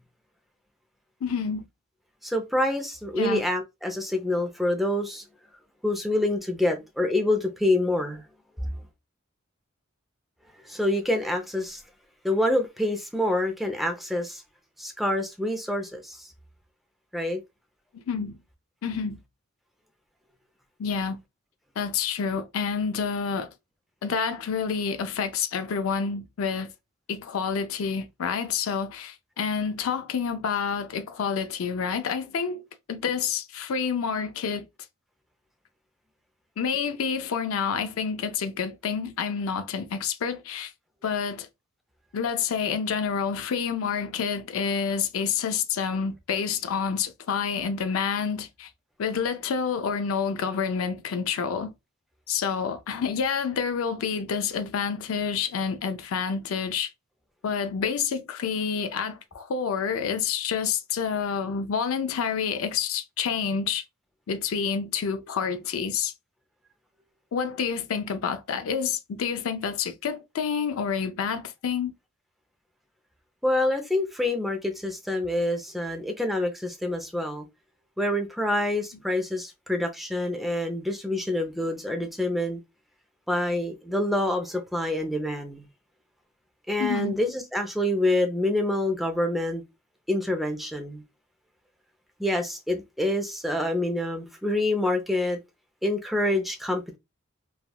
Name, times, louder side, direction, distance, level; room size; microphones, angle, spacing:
voice 1, 1.2-1.6 3.1-3.4 18.1-18.4 18.8-19.2 20.8-21.2 21.8-23.5 24.0-26.7 27.1-34.7 36.6-40.7 41.0-41.5 42.1-48.7 49.0-51.7 52.3-56.9 57.4-63.8 64.3-66.1 67.3-71.9 86.8-87.2, left 6 dB, 75° left, 0.4 m, -28 dB
voice 2, 2.2-5.2 5.8-8.2 8.6-8.7 10.6-11.8 12.2-14.4 14.8-16.3 17.1-17.4 73.4-77.5 78.0-82.6 83.3-85.7 86.7-89.6 90.1-91.0 92.2-95.4 95.8-97.0, left 1 dB, ahead, 0.4 m, -26 dB
3.3 x 2.3 x 2.2 m
head